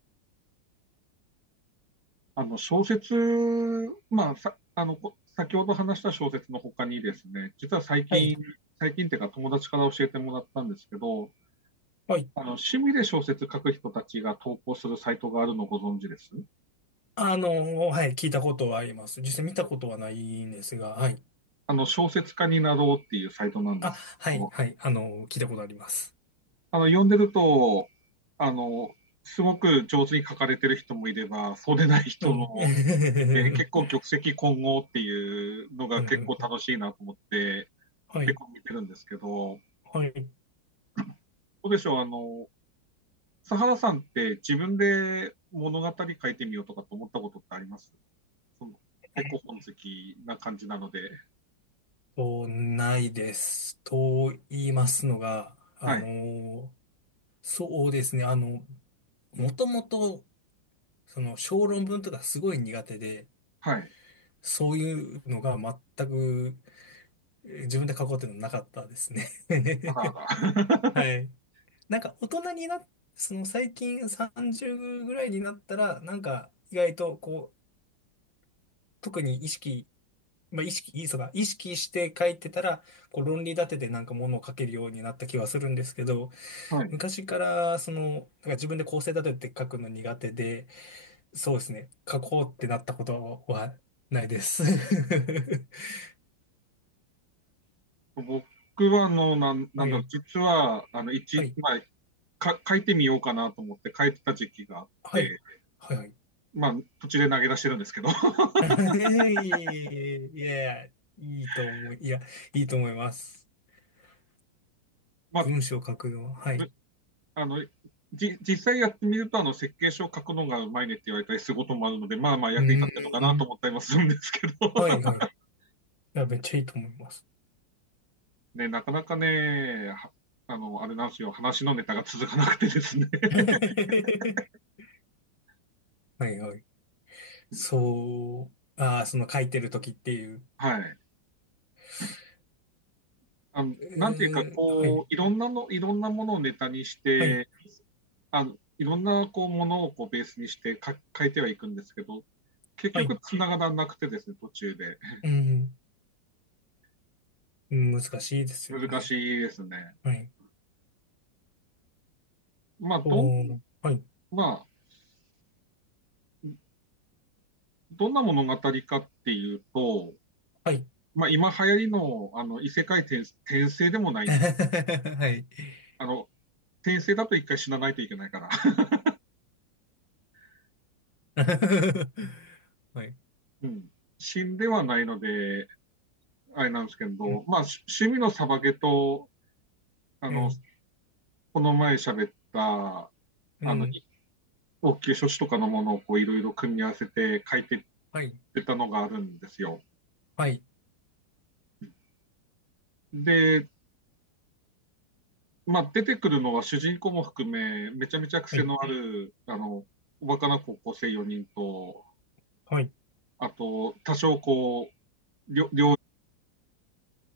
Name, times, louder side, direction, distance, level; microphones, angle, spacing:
voice 1, 2.4-5.1 5.4-8.4 8.8-11.3 12.4-16.5 21.7-23.9 24.3-24.5 26.7-27.9 28.4-28.9 29.3-32.7 33.3-37.6 38.3-38.4 38.7-39.6 41.0-41.1 41.6-42.5 43.5-46.7 46.9-47.8 48.6-48.7 49.2-49.6 49.8-51.2 55.9-56.1 63.6-63.9 70.0-71.1 86.7-87.0 98.2-98.4 98.8-101.8 102.4-104.9 105.2-105.4 106.5-109.0 111.4-111.9 115.3-115.5 116.6-116.7 117.4-117.7 118.1-122.8 123.1-125.3 128.5-130.1 130.5-133.5 137.5-137.6 140.6-140.9 142.0-142.1 143.5-147.4 148.3-152.2 152.8-155.2 158.7-159.9 162.8-163.5 164.3-164.6 166.4-166.6 168.0-170.2 171.2-174.4 176.0-176.2 176.8-179.2 183.6-183.9 184.2-185.7 186.5-189.3 190.2-190.5 191.5-193.1 193.6-193.9 194.8-197.8 198.6-199.8 201.8-201.9 203.1-203.7 205.7-209.8 210.2-212.0 213.4-214.9 215.5-216.0, right 2 dB, 50° right, 5.5 m, -27 dB
voice 2, 17.2-21.2 23.8-26.1 32.2-33.9 36.0-36.3 38.1-38.4 39.9-40.3 49.2-49.4 52.2-55.5 55.8-56.7 57.4-58.8 59.3-60.2 61.2-63.2 64.4-67.0 67.4-70.2 71.0-71.3 71.9-72.8 73.2-77.5 79.0-79.8 80.5-93.8 94.1-96.1 99.8-100.1 101.4-101.5 105.0-105.3 105.8-106.1 108.6-110.9 111.2-113.3 115.4-116.7 122.6-123.5 124.8-125.2 126.1-127.2 133.3-134.4 136.2-136.6 137.1-138.5 138.8-140.4 141.8-142.3 143.8-145.0 147.2-147.4 152.9-153.2 155.2-155.8 157.7-159.1 160.0-160.3 163.0-164.0 170.7-170.9 174.3-175.9 181.4-182.6 182.9-183.2 187.2-187.4 190.3-190.6 193.6-193.9 198.1-198.4 200.4-200.6 208.5-208.7 212.7-212.9, left 2 dB, 70° left, 7.2 m, -29 dB
omnidirectional pair, 2.1 m